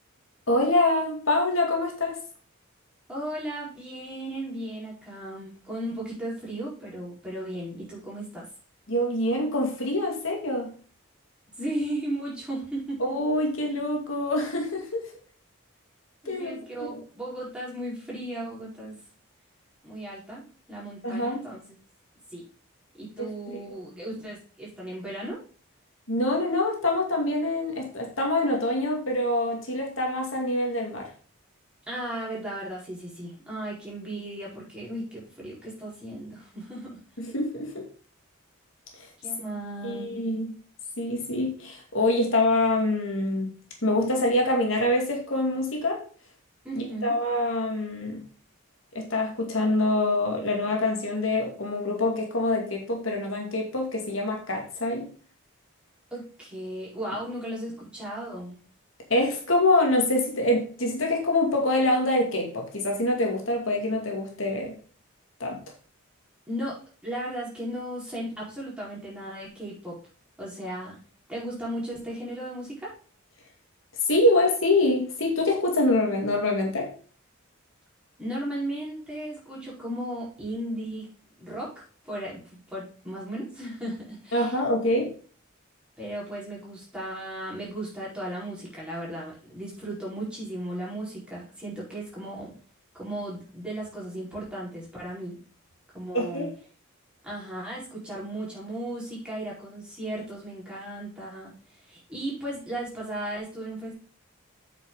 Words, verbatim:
Hola, Paula, ¿cómo estás? Hola, bien, bien acá, con un poquito de frío, pero, pero bien. ¿Y tú cómo estás? Yo bien, con frío, ¿en serio? Sí, mucho. ¡Uy, qué loco! ¡Qué Sí, es que loco! Bo- Bogotá es muy fría, Bogotá es muy alta, la montaña, Ajá, entonces, sí. ¿Y qué frío. tú, qué- ustedes están en verano? No, no, no, estamos también en, est- estamos en otoño, pero Chile está más al nivel del mar. Ah, verdad, verdad, sí, sí, sí. Ay, qué envidia, porque, uy, qué frío que está haciendo. ¿Qué más? Sí, sí, sí. Hoy estaba, mm, me gusta salir a caminar a veces con música y Ujú. estaba, mm, estaba escuchando la nueva canción de como un grupo que es como de K-pop, pero no tan K-pop, que se llama Katseye. Ok, wow, nunca los he escuchado. Es como, no sé si te- eh, yo siento que es como un poco de la onda del K-pop. Quizás si no te gusta, puede que no te guste tanto. No, la verdad es que no sé absolutamente nada de K-pop. O sea, ¿te gusta mucho este género de música? Sí, igual sí. Sí, ¿tú qué escuchas normalmente? normalmente? Normalmente escucho como indie rock, por, por más o menos. Ajá, ok. Pero pues me gusta, me gusta toda la música, la verdad. Disfruto muchísimo la música. Siento que es como, como de las cosas importantes para mí. Es Como, que, ajá, escuchar mucha música, ir a conciertos, me encanta. Y pues la vez pasada estuve en un festival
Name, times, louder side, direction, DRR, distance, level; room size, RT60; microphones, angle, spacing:
voice 1, 0.5-2.2 8.9-10.7 13.0-15.1 16.3-17.0 21.0-21.4 23.2-23.8 26.1-31.1 37.2-37.8 39.0-39.1 39.8-40.6 41.0-46.0 46.7-48.2 48.9-55.1 59.1-64.7 65.4-65.6 74.0-76.9 84.3-85.1 96.1-96.5, left 1 dB, 65° left, 1 dB, 2.4 m, -25 dB
voice 2, 3.1-8.5 11.6-13.2 16.2-19.0 19.8-21.8 22.3-22.4 23.0-25.4 31.9-37.0 39.2-40.1 46.6-47.1 56.1-58.6 66.5-70.0 70.4-71.0 71.3-72.9 78.2-81.1 81.4-84.6 86.0-92.5 92.9-95.4 95.9-96.5 97.2-104.0, right 1 dB, 5° right, -6 dB, 4.6 m, -36 dB
8.5 x 6.3 x 3.9 m, 0.42 s
head